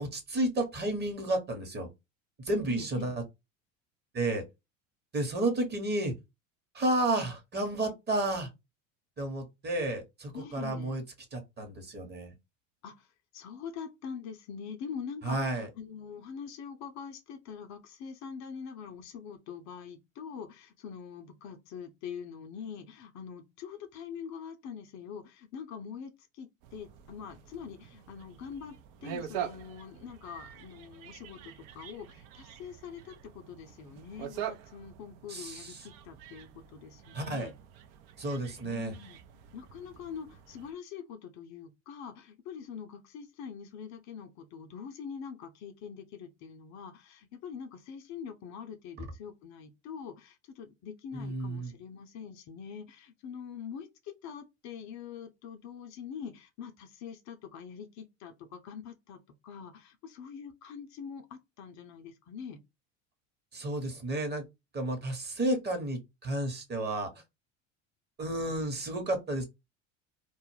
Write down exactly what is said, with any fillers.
落ち着いたタイミングがあったんですよ。全部一緒だって、で、その時に、はあ、頑張ったって思って、そこからええ。燃え尽きちゃったんですよね。あ、そうだったんですね。でもなんか、はい。あの、お話をお伺いしてたら、学生さんでありながらお仕事、バイト、その部活っていうのに、あの、ちょうどタイミングがあったにせよ、なんか燃え尽きて、あ、まあ、つまり、あの、頑張っ Hey, て、what's そ up? の、なんか、あの、お仕事とかを達成されたってことですよね。What's up? そのコンクールをやりきったっていうことですよね。はい。そうですえね。え、なかなかあの素晴らしいことというか、やっぱりその学生時代にそれだけのことを同時になんか経験できるっていうのは、やっぱりなんか精神力もある程度強くないと、ちょっとできうーないかもしん。れませんしね。その燃え尽きたっていうと同時に、まあ達成したとか、やりきったとか、頑張ったとか、まあ、そういう感じもあったんじゃないですかね。そうですね。なんか、ま、達成感に関しては、うーん、すごかったです。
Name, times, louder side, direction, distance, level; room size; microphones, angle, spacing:
voice 1, 0.0-1.9 2.4-3.2 4.1-4.4 5.1-6.1 6.7-8.5 9.2-11.0 11.3-12.3 15.2-15.7 35.3-35.8 37.1-37.5 38.2-38.9 51.1-51.7 63.5-64.4 64.7-67.1 68.2-69.4, right 1 dB, 25° right, 1.0 m, -31 dB
voice 2, 2.7-3.2 10.3-11.0 12.8-13.1 13.3-28.8 29.0-37.5 38.6-39.2 39.5-59.2 59.4-62.6, left 7 dB, 45° left, 0.6 m, -44 dB
sound 1, 26.6-40.7, right 9 dB, 55° right, 0.5 m, -45 dB
2.3 x 2.0 x 3.1 m
hypercardioid pair, 80°, 39 cm